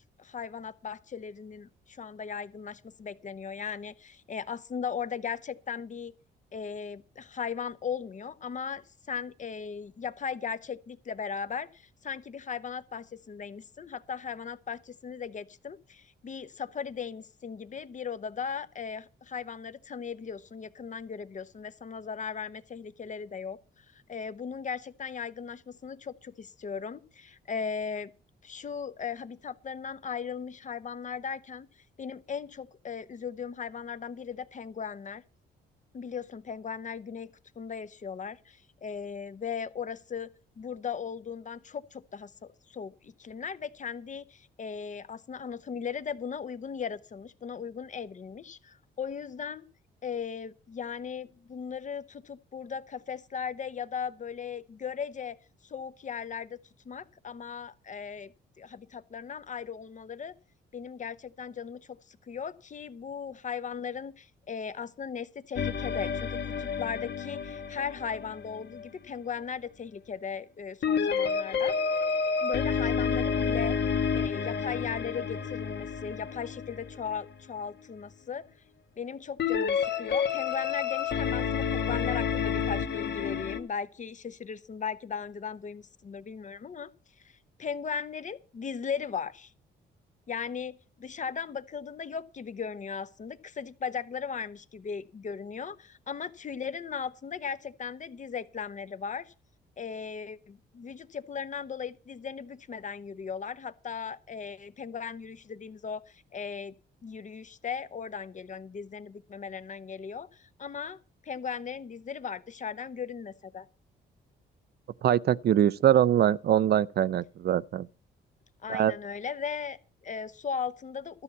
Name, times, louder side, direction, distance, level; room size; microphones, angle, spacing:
voice 1, 0.2-6.1 6.5-28.1 28.4-31.7 32.0-35.2 35.9-37.3 37.6-40.3 40.6-49.7 50.0-56.6 56.8-60.3 60.7-71.8 72.4-78.4 79.0-86.9 87.2-89.5 90.3-99.3 99.8-106.7 107.0-113.7 118.6-121.2, left 6 dB, 40° left, 0.8 m, -37 dB
sound 1, 65.6-68.9 70.8-77.3 79.4-83.6, left 6 dB, 60° left, 1.4 m, -30 dB
voice 2, 115.0-117.9 118.7-118.9, right 10 dB, 55° right, 0.4 m, -23 dB
12.5 x 5.7 x 8.1 m
cardioid pair, 90°, 20 cm